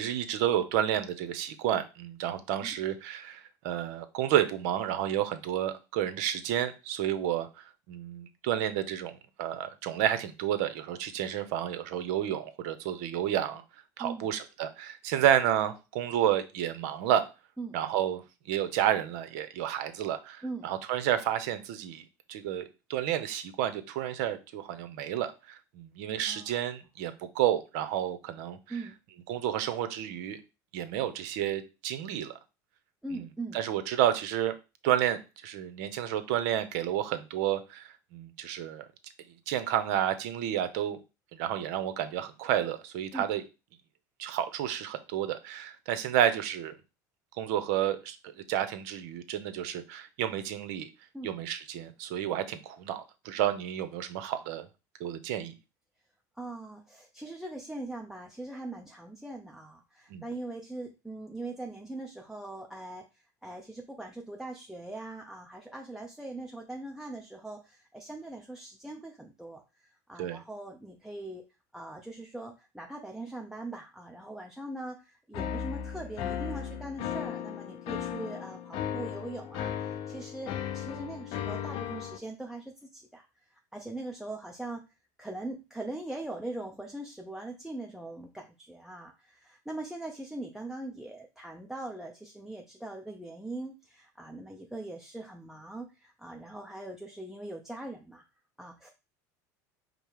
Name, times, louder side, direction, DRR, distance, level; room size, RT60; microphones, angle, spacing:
voice 1, 0.0-7.5 7.9-9.1 9.4-13.6 14.0-17.3 17.7-18.2 18.5-22.0 22.3-22.6 22.9-28.6 29.3-30.4 30.7-32.3 33.1-33.3 33.5-34.5 34.8-38.8 39.5-41.0 41.4-43.4 44.2-46.7 47.4-48.2 48.5-50.9 51.2-54.7 55.0-55.5 60.1-60.2 70.2-70.4, right 11 dB, 70° right, 11 dB, 0.7 m, -30 dB
voice 2, 26.3-26.6 28.7-29.0 33.0-33.6 43.1-43.2 51.1-51.3 56.4-63.0 63.4-69.6 70.1-71.4 71.7-84.9 85.2-98.3 98.6-98.9, right 2 dB, 5° right, 1 dB, 0.6 m, -41 dB
sound 1, 75.3-82.2, left 9 dB, 60° left, 0.5 m, -36 dB
5.1 x 2.0 x 4.6 m, 0.28 s
supercardioid pair, 100°, 9 cm